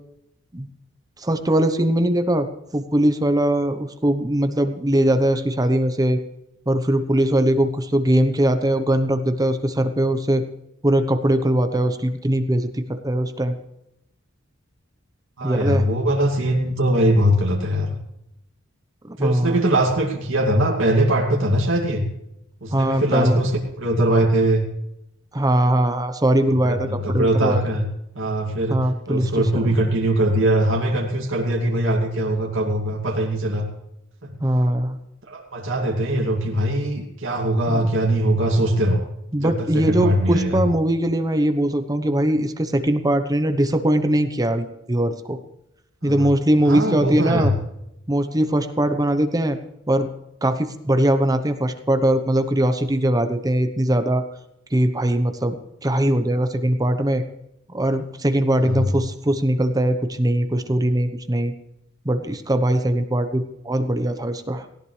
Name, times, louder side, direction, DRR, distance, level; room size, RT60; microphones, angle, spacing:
voice 1, 1.2-6.2 6.7-10.4 10.8-13.6 15.4-15.9 19.0-19.6 22.7-23.4 25.3-27.6 28.7-29.8 34.4-35.0 37.7-37.9 39.3-45.4 46.0-47.5 48.1-49.6 49.9-50.1 50.4-54.3 54.7-57.2 57.7-61.5 62.0-64.7, right 1 dB, 20° right, 8 dB, 1.0 m, -21 dB
voice 2, 15.4-17.9 19.2-22.1 22.6-23.5 23.8-24.6 26.6-27.9 28.1-28.8 29.1-33.7 34.2-34.3 35.3-39.0 39.4-40.6 46.0-46.3 46.6-47.5 58.6-58.9, right 1 dB, 65° right, 0 dB, 2.5 m, -21 dB
18.5 x 17.0 x 3.3 m, 0.84 s
head